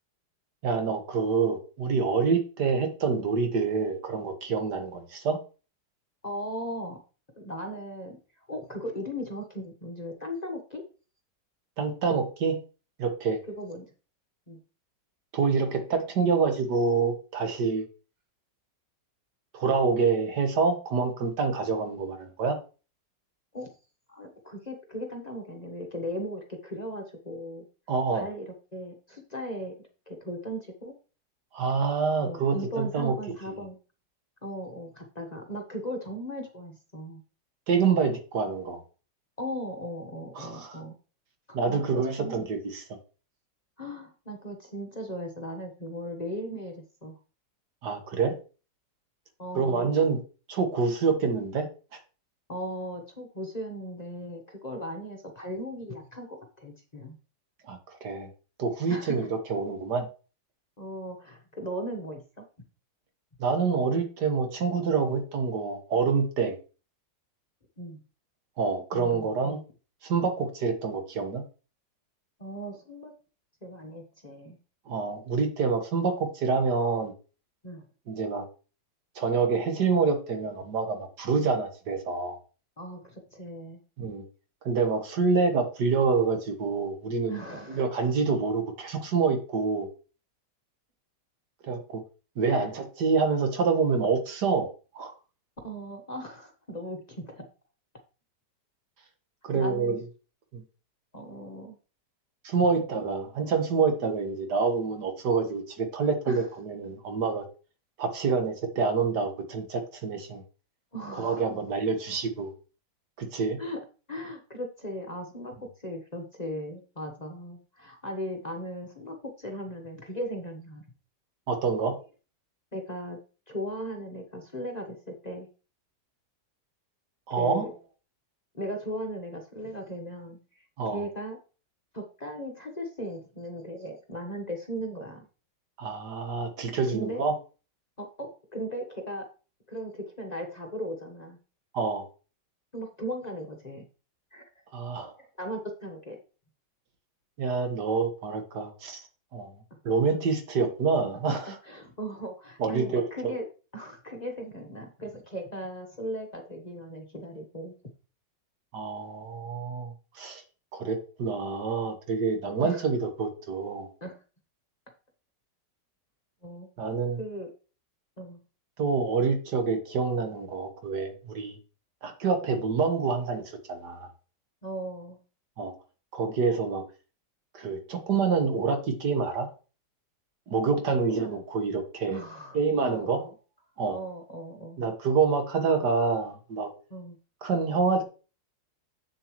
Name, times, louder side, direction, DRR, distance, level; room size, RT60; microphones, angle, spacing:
voice 1, 0.6-5.4 11.8-12.6 13.0-13.4 15.3-17.8 19.5-22.6 27.9-28.3 31.5-33.1 33.5-33.6 37.7-38.8 40.4-40.8 41.5-42.8 47.8-48.3 49.6-50.2 50.5-51.7 57.7-58.3 58.6-60.1 63.4-66.6 68.6-69.6 70.0-71.4 74.9-77.1 78.1-78.5 79.2-82.4 84.0-84.2 84.7-87.4 87.7-89.9 91.6-92.0 92.4-94.7 94.9-95.1 99.4-100.0 100.5-100.6 102.4-107.4 108.0-110.4 111.1-112.5 113.2-113.6 121.5-122.0 127.3-127.6 130.8-131.0 135.8-137.3 141.7-142.1 144.7-145.1 147.4-149.0 149.3-149.5 149.9-151.6 152.6-153.3 158.7-160.4 160.7-163.9 166.8-167.2 168.8-171.6 172.0-173.4 173.7-174.1 175.6-175.7 176.1-176.8 177.5-179.5 180.5-182.2 182.5-183.2 183.8-184.0 184.8-186.7 187.4-188.0, right 5 dB, 70° right, 6 dB, 2.0 m, -27 dB
voice 2, 6.2-7.0 7.4-8.2 8.5-10.8 13.5-13.8 14.5-14.6 23.5-23.7 24.1-27.6 28.1-30.9 32.2-33.8 34.4-37.2 39.4-40.9 41.5-42.4 43.8-47.2 49.4-49.9 52.5-57.2 58.9-59.3 60.8-62.4 67.8-68.0 68.9-69.6 72.4-73.1 73.6-74.6 77.6-77.9 82.8-83.8 87.3-87.8 92.5-92.7 95.6-97.5 99.5-100.0 101.1-101.8 106.2-106.5 110.9-111.5 113.6-113.8 114.1-120.8 122.7-123.2 123.5-125.5 127.4-127.7 128.5-130.4 130.8-131.4 131.9-135.3 136.9-137.2 138.0-139.3 139.7-141.4 142.7-143.8 144.3-144.4 145.2-146.2 149.7-149.8 151.5-153.5 153.7-157.7 162.6-162.9 164.0-164.2 166.4-166.7 167.2-167.5 168.2-168.4 174.6-175.2 181.1-181.4 182.1-182.6 182.9-183.3 183.9-184.9 186.9-187.2, equal, 25° left, 2 dB, 1.2 m, -37 dB
8.0 x 7.2 x 3.1 m, 0.34 s
omnidirectional pair, 1.9 m